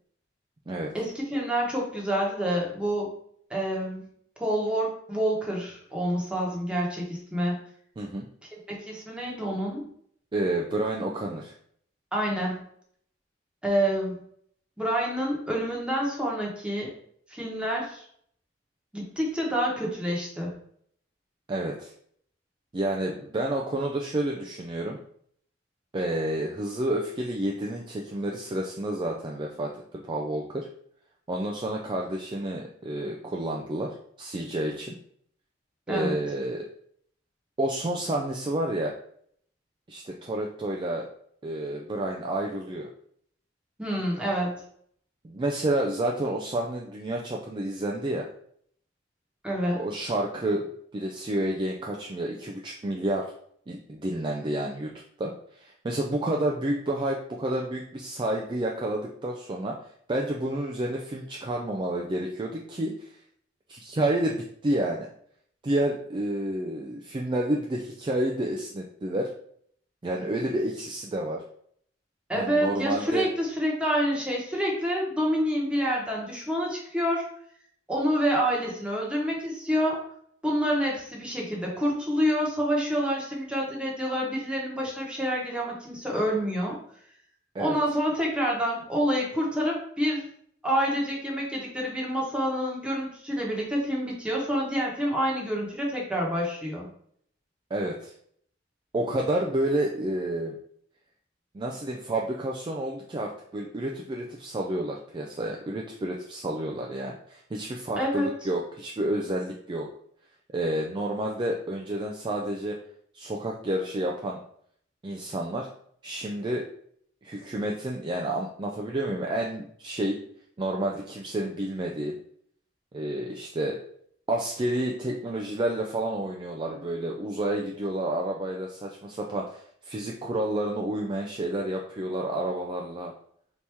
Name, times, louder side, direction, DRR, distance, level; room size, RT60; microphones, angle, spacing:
voice 1, 0.9-3.1 3.5-4.0 4.4-7.6 8.7-9.8 12.1-12.6 13.6-14.2 14.8-16.9 17.3-18.0 18.9-20.5 35.9-36.2 43.8-44.6 49.4-49.8 72.3-77.3 77.9-80.0 80.4-86.8 87.6-90.3 90.6-96.9 108.0-108.3, equal, 5° right, -3 dB, 1.1 m, -27 dB
voice 2, 8.0-8.3 10.3-11.5 21.5-21.9 22.7-25.0 25.9-30.7 31.3-34.9 35.9-36.6 37.6-38.9 39.9-41.1 41.4-42.9 45.2-48.3 49.8-53.3 53.7-54.9 55.2-59.7 60.1-63.1 63.7-65.1 65.6-69.3 70.0-71.4 72.3-73.3 87.5-87.8 97.7-98.1 98.9-100.6 101.5-109.9 110.5-112.8 113.1-114.4 115.0-115.7 116.0-116.7 117.2-120.2 120.6-122.1 122.9-123.8 124.3-133.1, right 1 dB, 25° right, -1 dB, 0.4 m, -30 dB
4.2 x 3.0 x 3.4 m, 0.64 s
head